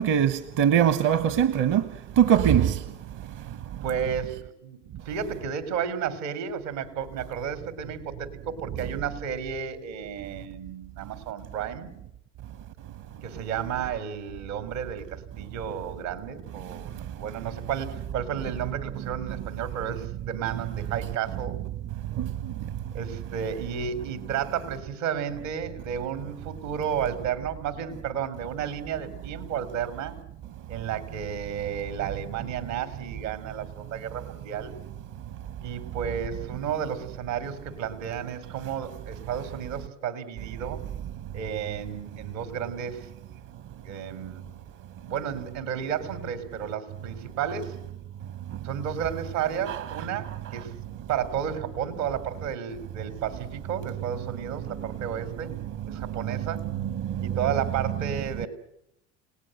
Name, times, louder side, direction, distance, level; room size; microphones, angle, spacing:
voice 1, 0.0-1.8 2.2-2.8 49.7-49.8, right 9 dB, 55° right, 1.3 m, -21 dB
voice 2, 3.8-4.8 5.1-11.9 13.2-21.6 22.9-30.2 30.7-34.8 35.6-40.8 41.3-43.1 43.8-44.4 45.0-47.8 48.6-50.7 51.1-55.5 55.9-56.6 57.2-58.5, right 8 dB, 75° right, 3.5 m, -32 dB
29.5 x 18.5 x 7.9 m
hypercardioid pair, 75°, 38 cm